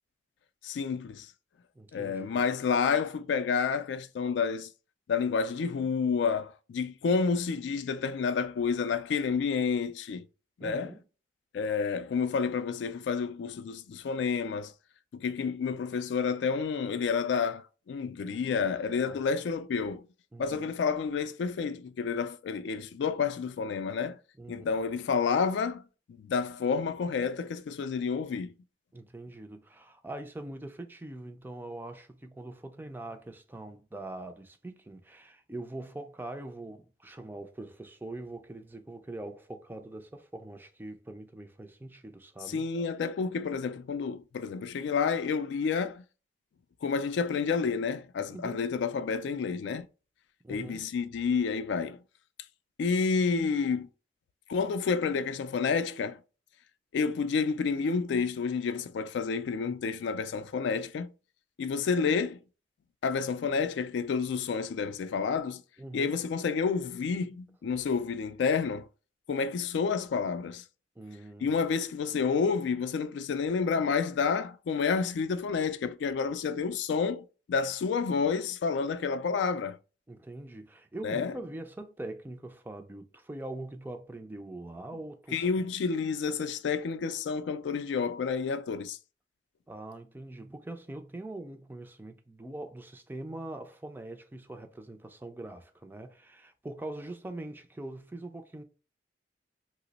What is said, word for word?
simples. É, Entendi. mas lá eu fui pegar a questão das, da linguagem de rua, de como se diz determinada coisa naquele ambiente, né? Uhum. É, como eu falei para você, eu fui fazer o curso dos, dos fonemas, porque que meu professor era até um, ele era da Hungria, ele era do leste europeu, mas só que ele Uhum. falava o inglês perfeito, porque ele, era, ele, ele estudou a parte do fonema, né? Uhum. Então ele falava da forma correta que as pessoas iriam ouvir. Entendido. Ah, isso é muito efetivo. Então, eu acho que quando eu for treinar a questão da, do speaking, eu vou focar, eu vou chamar o professor e eu vou querer dizer que eu vou querer algo focado dessa forma. Acho que para mim também faz sentido, sabe? Sim, até porque, por exemplo, quando, por exemplo, eu cheguei lá, eu lia como a gente aprende a ler, né? As, as Uhum. letras do alfabeto em inglês, né? A, B, Uhum. C, D, aí vai. E quando eu fui aprender a questão fonética, eu podia imprimir um texto. Hoje em dia você pode fazer imprimir um texto na versão fonética e você lê a versão fonética, que tem todos os sons que devem ser falados, e aí Uhum. você consegue ouvir no seu ouvido interno como é que soam as palavras. E uma Uhum. vez que você ouve, você não precisa nem lembrar mais da como é a escrita fonética, porque agora você já tem o som da sua voz falando aquela palavra, Entendi. Eu nunca né? vi essa técnica, Fábio. Foi algo que tu aprendeu lá ou tu Quem utiliza essas técnicas são cantores de ópera e atores. Ah, entendi. Porque assim, eu tenho algum conhecimento do, do sistema fonético e sua representação gráfica, né? Por causa justamente que eu fiz um pouquinho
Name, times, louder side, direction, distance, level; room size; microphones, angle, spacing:
voice 1, 0.6-1.3 1.9-4.7 5.1-10.2 10.6-10.9 11.5-14.7 15.1-20.0 20.4-24.2 24.5-25.8 26.2-28.5 42.5-46.0 46.8-49.9 50.5-52.0 52.8-53.9 54.5-56.2 56.9-61.1 61.6-62.4 63.0-65.6 65.9-68.9 69.3-70.6 71.4-79.8 81.0-81.3 85.3-89.0, left 5 dB, 80° left, 0.3 m, -29 dB
voice 2, 1.8-2.4 10.6-11.0 19.0-19.2 20.3-20.7 24.4-24.8 28.9-42.7 48.3-48.7 50.4-50.8 65.8-66.1 71.0-71.6 80.1-85.7 89.7-98.6, right 2 dB, 10° right, 0.3 m, -43 dB
2.8 x 2.0 x 3.9 m
head